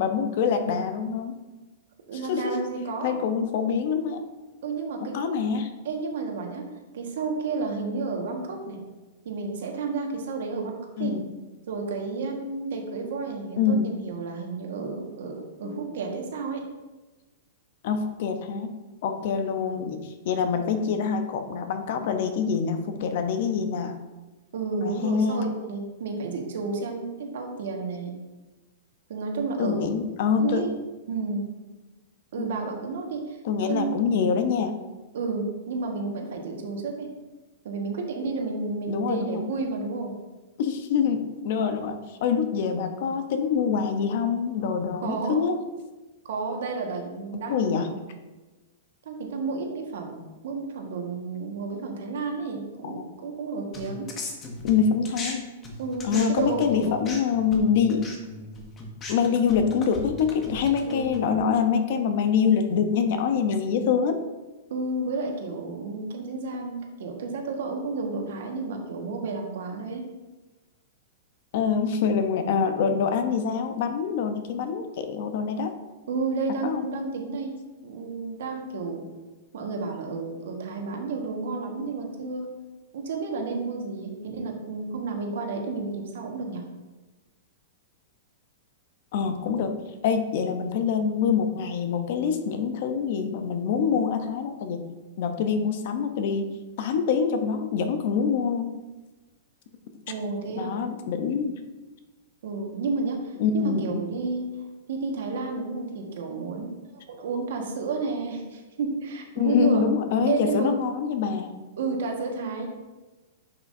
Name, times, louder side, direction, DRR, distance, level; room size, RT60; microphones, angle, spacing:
voice 1, 0.0-1.4 2.3-2.6 3.0-4.2 5.1-5.7 11.0-11.3 13.6-13.9 15.6-15.8 17.8-18.7 19.0-24.0 24.8-25.5 29.6-30.6 33.4-34.7 38.9-39.4 40.6-45.6 47.5-47.9 52.8-53.1 54.6-55.4 56.0-58.1 59.1-64.2 71.5-75.7 76.6-76.8 89.1-89.8 90.0-94.8 95.2-98.7 100.6-101.6 103.4-104.0 109.4-111.5, left 6 dB, 45° left, 7 dB, 0.7 m, -25 dB
voice 2, 2.1-3.2 4.6-5.1 5.8-6.6 6.9-8.8 9.2-11.1 11.7-16.6 24.5-28.1 29.1-29.9 30.4-30.7 31.1-31.5 32.3-33.4 33.7-33.9 35.1-37.1 37.6-40.1 45.0-45.4 46.3-47.9 49.0-54.1 55.8-57.0 60.9-61.3 64.7-70.0 76.1-77.5 77.8-79.0 79.5-82.5 82.9-86.6 100.1-100.7 102.4-104.4 104.9-109.8 110.3-110.7 111.8-112.7, right 4 dB, 70° right, 2 dB, 1.5 m, -31 dB
sound 1, 53.7-55.3 55.6-61.4, left 3 dB, 15° left, 0.9 m, -38 dB
10.0 x 5.8 x 2.7 m, 1.2 s
supercardioid pair, 170°, 0 cm